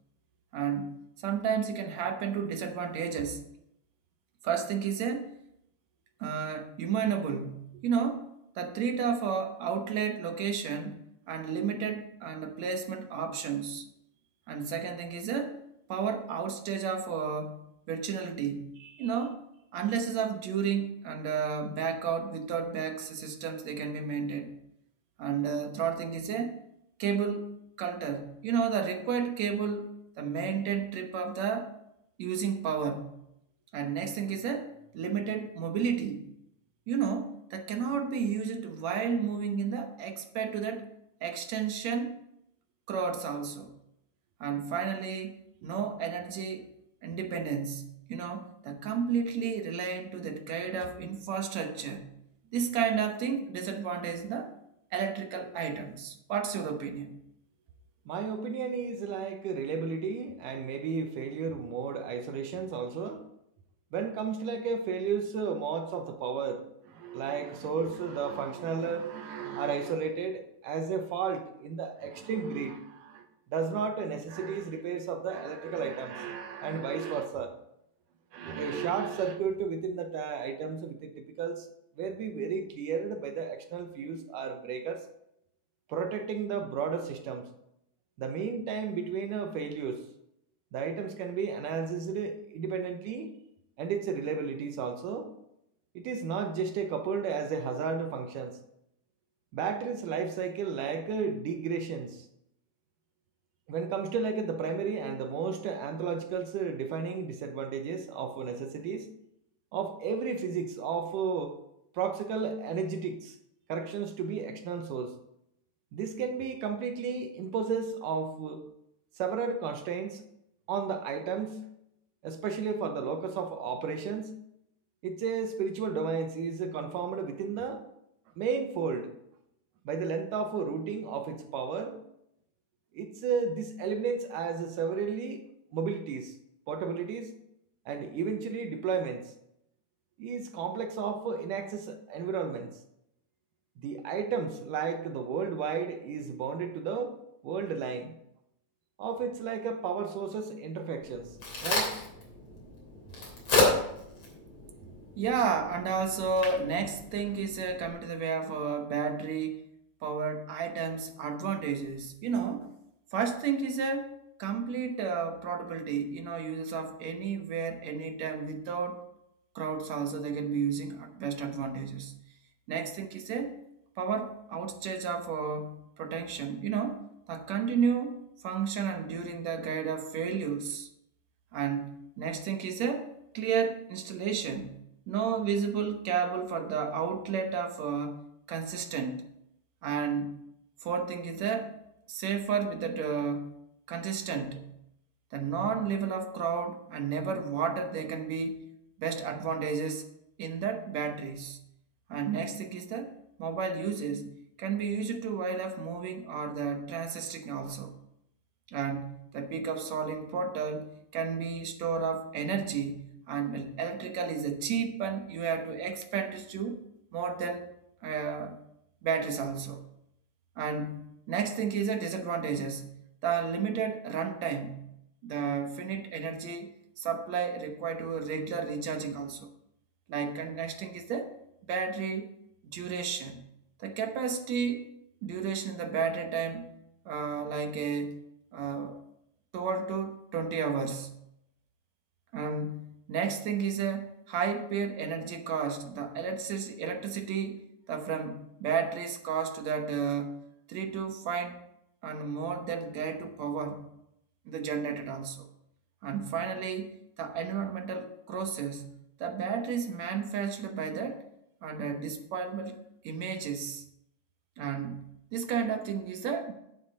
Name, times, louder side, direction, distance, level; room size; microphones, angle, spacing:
voice 1, 0.5-0.9 1.2-3.4 4.4-5.3 6.2-11.0 11.3-13.9 14.5-15.6 15.9-17.6 17.9-19.4 19.7-24.5 25.2-26.6 27.0-29.9 30.2-31.7 32.2-33.2 33.7-36.3 36.9-40.9 41.2-42.2 42.9-43.7 44.4-46.7 47.0-52.2 52.5-54.5 54.9-57.2 155.2-159.7 160.0-162.7 163.1-164.1 164.4-169.0 169.6-172.2 172.7-173.5 174.0-180.9 181.5-183.1 183.3-184.8 185.1-188.2 188.5-189.2 189.8-190.3 190.8-191.8 192.1-193.5 193.9-194.8 195.3-198.7 199.0-200.1 200.4-201.6 202.1-203.1 203.4-204.3 204.6-208.0 208.7-216.8 217.1-217.7 218.0-218.6 219.0-219.8 220.6-221.0 221.3-224.9 225.2-226.7 227.0-229.5 230.1-231.3 231.7-232.3 232.6-233.4 233.8-236.7 237.1-238.2 238.5-239.0 239.5-241.2 242.3-250.4 250.7-251.6 252.0-253.8 254.5-255.5 256.0-258.9 259.2-261.2 261.6-262.8 263.0-263.8 264.6-266.5, right 6 dB, 65° right, 2.1 m, -32 dB
voice 2, 58.1-63.2 63.9-77.6 78.3-81.7 82.0-85.1 85.9-87.4 88.2-90.0 90.7-93.3 93.8-95.3 96.0-98.6 99.5-102.3 103.7-109.1 109.7-111.6 111.9-113.4 113.7-115.1 115.9-118.6 119.2-120.2 120.7-121.6 122.2-124.3 125.0-127.9 128.4-129.1 129.9-132.0 132.9-135.4 135.7-136.3 136.7-137.4 137.9-139.2 140.2-142.7 143.8-148.2 149.0-151.4 151.6-151.9, right 6 dB, 85° right, 2.5 m, -33 dB
Crack, 151.0-157.9, left 2 dB, 50° left, 4.0 m, -32 dB
8.6 x 8.3 x 5.1 m
omnidirectional pair, 3.7 m